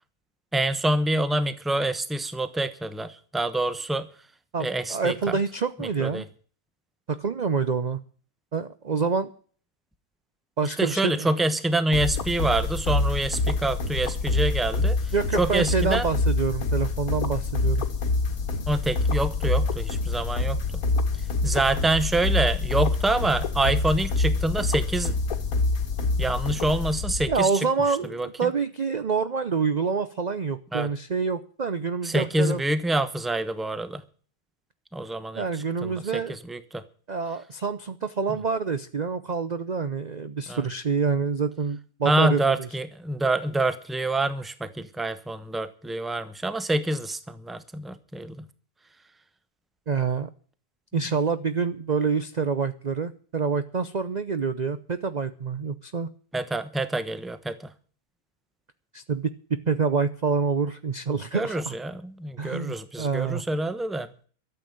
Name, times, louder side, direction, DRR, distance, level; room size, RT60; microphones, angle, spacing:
voice 1, 0.5-4.1 4.6-5.4 5.8-6.2 10.8-16.1 18.7-20.8 21.4-25.1 26.2-27.7 28.1-28.5 30.7-30.9 32.0-34.0 34.9-36.8 38.3-38.4 40.5-40.6 42.0-48.5 50.9-51.0 56.3-57.7 61.3-64.1, right 2 dB, ahead, 12 dB, 0.8 m, -27 dB
voice 2, 4.5-6.2 7.1-8.0 8.5-9.3 10.6-11.3 15.1-17.8 27.3-32.6 35.3-36.4 37.1-42.7 49.9-50.3 50.9-56.1 58.9-61.7 62.4-63.4, right 5 dB, 50° right, 12 dB, 0.5 m, -27 dB
sound 1, 11.9-27.4, left 3 dB, 60° left, 1.8 m, -26 dB
13.0 x 8.3 x 8.8 m, 0.43 s
omnidirectional pair, 1.8 m